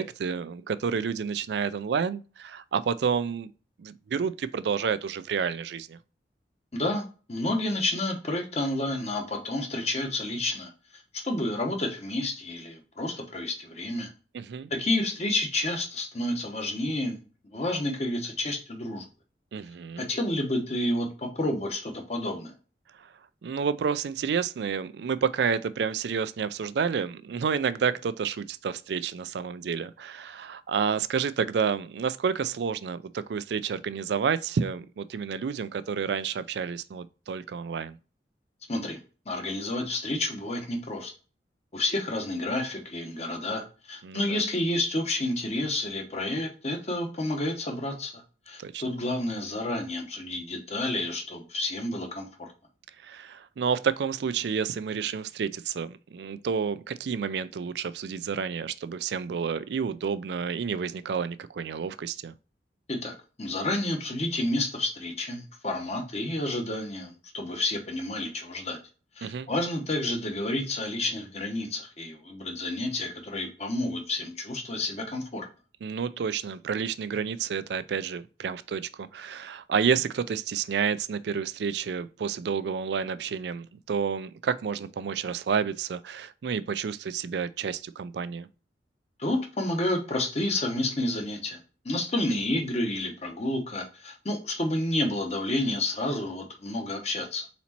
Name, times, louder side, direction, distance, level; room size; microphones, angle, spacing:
voice 1, 0.0-3.5 3.8-6.0 14.3-14.7 19.5-20.1 23.0-23.1 23.4-38.0 44.0-44.4 48.6-48.8 53.0-62.3 69.2-69.5 75.8-88.5, right 6 dB, 70° right, 0.4 m, -30 dB
voice 2, 6.7-7.0 7.3-14.1 14.7-17.2 17.5-19.0 20.0-22.5 38.7-39.0 39.3-41.1 41.7-52.5 62.9-68.8 69.2-75.4 89.2-91.6 91.8-97.5, left 1 dB, 35° left, 1.0 m, -30 dB
4.3 x 4.0 x 2.8 m
head